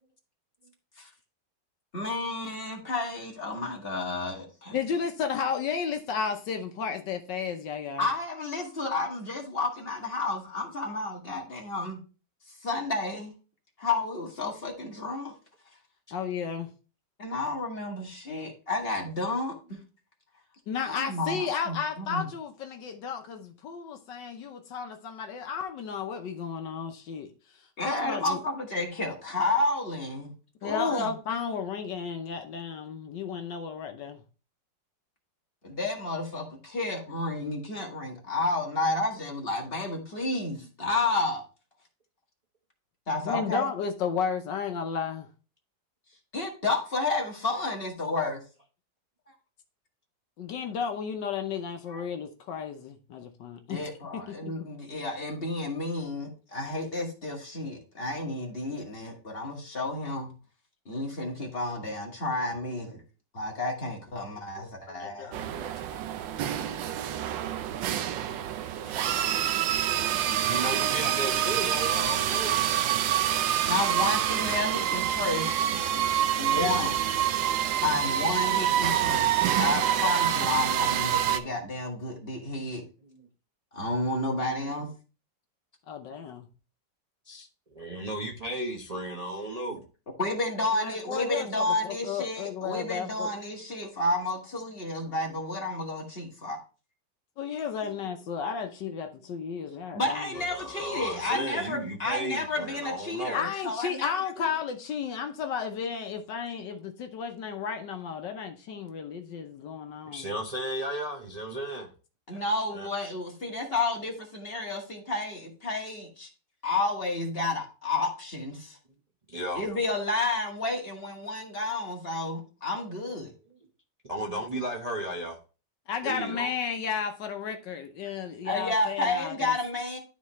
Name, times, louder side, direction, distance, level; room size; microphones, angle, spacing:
voice 1, 1.9-4.8 8.0-12.0 12.6-13.3 13.8-15.3 17.2-19.8 20.9-22.3 27.8-30.3 30.6-31.1 35.6-41.4 43.1-43.6 46.3-48.4 49.3-49.4 51.9-52.0 53.7-60.3 60.9-63.0 63.3-65.4 70.3-70.4 73.7-75.8 76.3-77.0 77.8-82.8 83.7-84.9 90.2-96.6 99.9-104.5 112.3-116.3 116.6-118.8 119.5-123.3 128.4-130.0, left 2 dB, 30° left, 2.0 m, -31 dB
voice 2, 4.7-8.1 16.1-16.7 20.7-27.3 27.8-28.4 30.6-34.2 43.3-45.3 50.4-53.9 54.3-54.5 64.3-65.7 85.9-86.5 90.8-93.3 97.4-100.4 103.3-110.3 125.9-129.6, left 6 dB, 70° left, 1.5 m, -33 dB
sound 1, 65.3-81.4, right 10 dB, 85° right, 1.3 m, -27 dB
voice 3, 70.5-72.6 76.5-76.9 83.0-83.3 87.3-87.5 87.7-89.8 100.3-103.4 110.0-111.9 112.3-112.4 112.7-112.9 119.3-119.6 124.1-125.4 126.0-126.5, right 1 dB, 30° right, 0.8 m, -34 dB
12.5 x 4.1 x 3.1 m
omnidirectional pair, 2.0 m